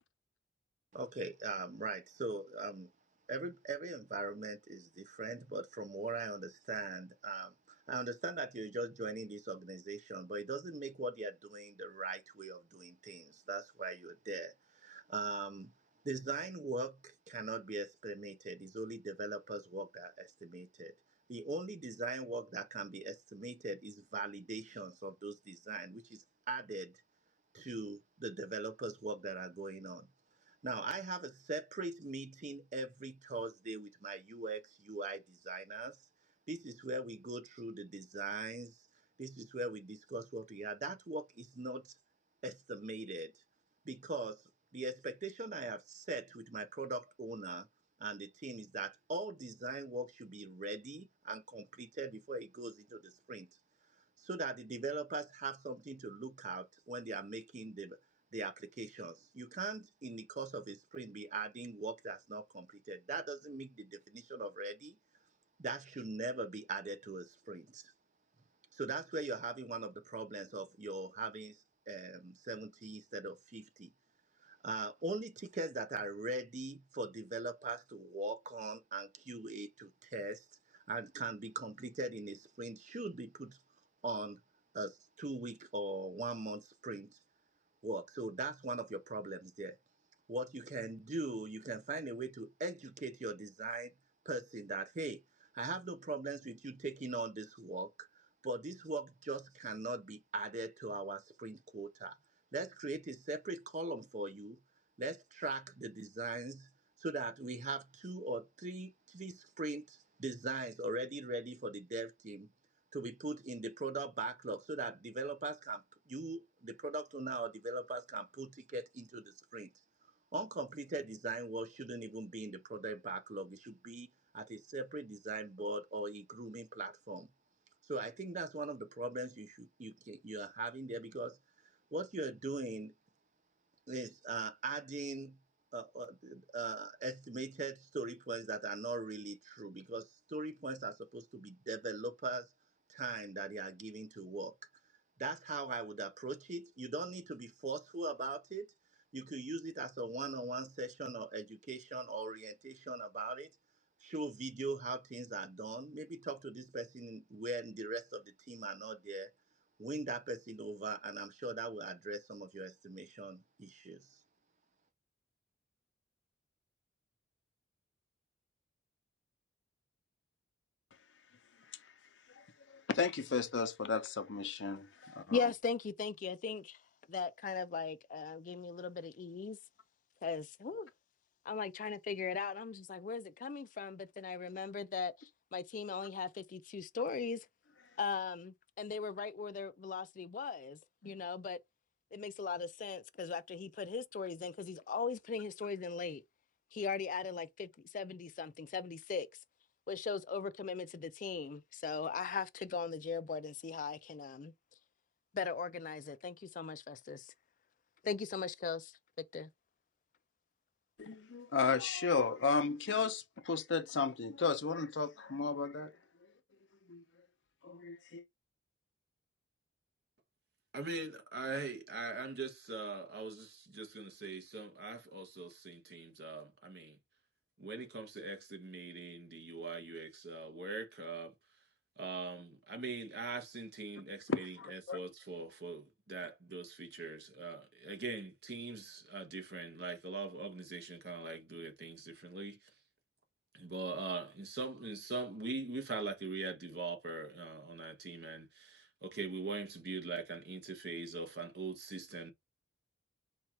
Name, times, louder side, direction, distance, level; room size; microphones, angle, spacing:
voice 1, 0.9-2.9 3.3-7.5 7.9-14.5 14.8-15.7 16.0-20.9 21.3-26.9 27.5-30.1 30.6-36.0 36.5-38.7 39.2-41.9 42.4-43.3 43.9-44.4 44.7-47.7 48.0-53.5 54.2-58.0 58.3-65.0 65.6-67.9 68.7-71.6 71.9-73.9 74.4-80.4 80.7-83.6 84.0-84.4 84.7-87.2 87.8-89.8 90.3-93.9 94.3-95.2 95.5-98.1 98.4-102.2 102.5-104.6 105.0-106.7 107.0-112.5 112.9-119.7 120.3-124.1 124.3-127.3 127.8-131.4 131.9-132.9 133.9-135.4 135.7-142.5 142.9-144.5 145.2-148.7 149.1-153.5 154.0-159.3 159.8-164.1, right 2 dB, 40° right, 0.5 m, -41 dB
voice 2, 172.7-175.4 191.0-191.1 211.0-215.9 216.9-217.0 217.6-218.2 234.3-235.0, left 5 dB, 90° left, 0.7 m, -34 dB
voice 3, 175.3-176.8 177.1-179.6 180.2-180.9 181.5-187.5 188.0-190.8 191.0-191.6 192.1-196.2 196.7-199.3 199.9-204.5 205.3-207.3 208.0-209.5, left 5 dB, 45° left, 0.3 m, -39 dB
voice 4, 220.7-227.0 227.6-231.3 232.0-242.6 243.5-252.3, right 3 dB, 60° right, 1.0 m, -42 dB
4.4 x 2.4 x 4.2 m
head